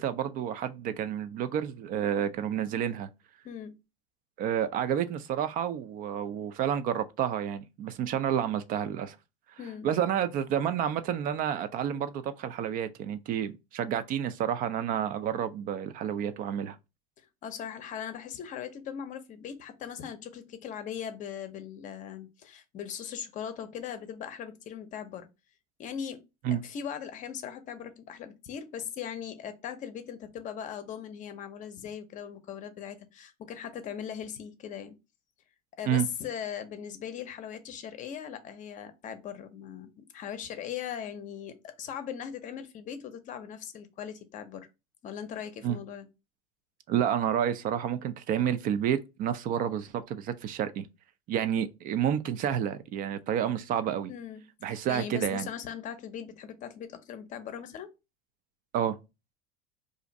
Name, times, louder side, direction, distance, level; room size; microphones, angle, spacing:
voice 1, 0.0-3.1 4.4-9.2 9.8-16.8 26.4-26.6 35.9-36.1 45.6-45.8 46.9-50.9 51.3-54.1 54.6-55.5 58.7-59.0, right 9 dB, 45° right, 0.4 m, -30 dB
voice 2, 3.4-3.8 9.6-9.9 17.2-25.3 25.8-26.2 26.6-35.0 35.8-44.7 45.0-46.1 54.1-57.9, left 8 dB, 40° left, 0.6 m, -39 dB
2.5 x 2.4 x 4.0 m
supercardioid pair, 110°, 20 cm